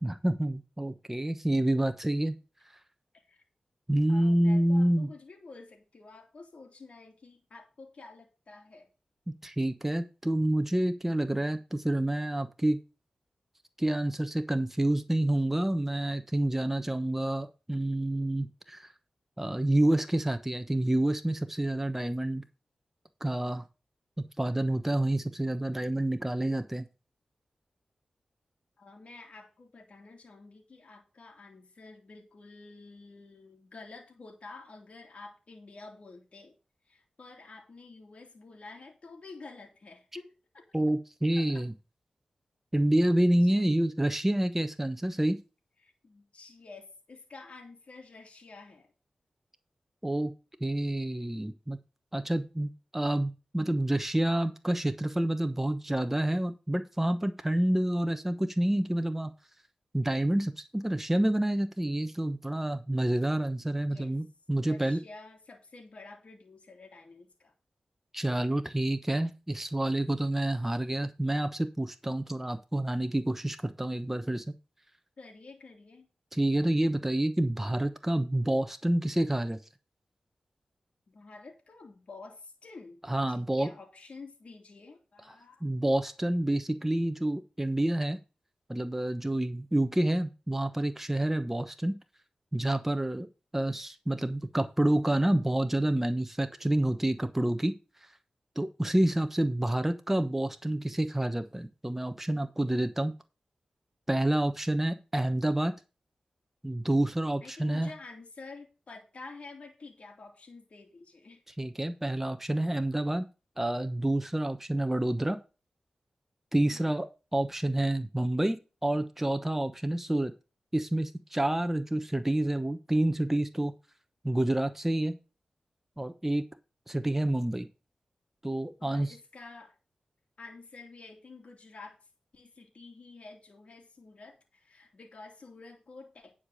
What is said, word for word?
Okay, ये भी बात सही है। अ, मैं तो आपको हम्म। कुछ भी बोल सकती हूँ, आपको सोचना है कि आपको क्या लगता है। ठीक है, तो मुझे क्या लग रहा है, तो फिर मैं आपकी के आंसर से कंफ्यूज नहीं होऊंगा। मैं आई थिंक जाना चाहूंगा यूएस के साथ ही। आई थिंक यूएस में सबसे ज़्यादा डायमंड का उत्पादन होता है, वहीं सबसे ज़्यादा डायमंड निकाले जाते हैं। अ, मैं आपको बताना चाहूंगी कि आपका आंसर बिल्कुल गलत होता अगर आप इंडिया बोलते, पर आपने यूएस बोला है तो भी गलत है। ओके, इंडिया भी नहीं है, यू रशिया है क्या इसका आंसर सही? यस, इसका आंसर रशिया है। ओके। मत, अच्छा, आ, मतलब रशिया का क्षेत्रफल मतलब बहुत ज्यादा है, और बट वहां पर ठंड और ऐसा कुछ नहीं है कि मतलब वहाँ डायमंड सबसे ज्यादा रशिया में बनाया जाता है। ये तो बड़ा मजेदार आंसर है, यस, मतलब मुझे पहले। रशिया सबसे बड़ा प्रोड्यूसर है डायमंड्स का। चलो ठीक है, इस वाले को तो मैं हार गया। मैं आपसे पूछता हूँ, थोड़ा आपको हराने की कोशिश करता हूँ एक बार फिर से। करिए करिए। ठीक है, तो ये बताइए कि भारत का बॉस्टन किसे कहा जाता है? भारत का बॉस्टन। हाँ, ठीक बॉ है, ऑप्शंस दीजिए। बॉस्टन बेसिकली जो इंडिया है, मतलब अ, जो यूके है, वहाँ पर एक शहर है बॉस्टन, जहाँ पर अ, स- मतलब कपड़ों का ना बहुत ज़्यादा मैन्युफैक्चरिंग होती है कपड़ों की। तो उसी हिसाब से भारत का बॉस्टन किसे कहा जाता है? तो मैं ऑप्शन आपको दे देता हूँ। पहला ऑप्शन है अहमदाबाद। दूसरा आई ऑप्शन थिंक है, मुझे आंसर पता है, बट ठीक है, आप ऑप्शंस दे दीजिए। ठीक है, पहला ऑप्शन है अहमदाबाद। अ, दूसरा ऑप्शन है वडोदरा। तीसरा ऑप्शन है मुंबई। और चौथा ऑप्शन है सूरत। इसमें से चार जो सिटीज है, वो तीन सिटीज तो गुजरात से ही है, और एक सिटी है मुंबई। तो और आंस इसका आंसर भी आई थिंक गुजरात की सिटी ही है, जो है सूरत। बिकॉज सूरत को टेक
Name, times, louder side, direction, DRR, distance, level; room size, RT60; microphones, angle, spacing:
voice 1, 0.0-2.3 3.9-5.1 9.4-12.8 13.8-18.9 19.4-22.4 23.2-23.6 24.4-26.9 40.7-41.7 42.7-45.4 50.0-50.3 50.6-51.8 52.1-59.3 59.9-65.0 68.1-74.4 76.3-79.6 83.1-83.7 85.6-88.2 88.7-92.0 92.5-93.3 93.5-97.7 98.6-103.1 104.1-105.7 106.6-107.9 111.6-113.2 113.6-115.4 116.5-117.1 117.3-118.6 118.8-120.3 120.7-123.7 124.2-125.2 126.0-126.4 126.9-127.7 128.4-129.1, right 1 dB, 10° right, 8 dB, 1.0 m, -28 dB
voice 2, 4.1-8.9 28.8-36.5 36.9-40.6 41.4-41.6 43.3-43.7 45.8-48.9 63.9-64.2 64.6-67.5 75.2-76.1 81.1-83.0 83.4-85.6 107.4-111.4 116.6-117.0 128.8-129.8 130.4-132.0 132.3-136.3, left 3 dB, 60° left, 2 dB, 2.9 m, -49 dB
10.0 x 5.0 x 6.6 m, 0.31 s
cardioid pair, 55°, 2 cm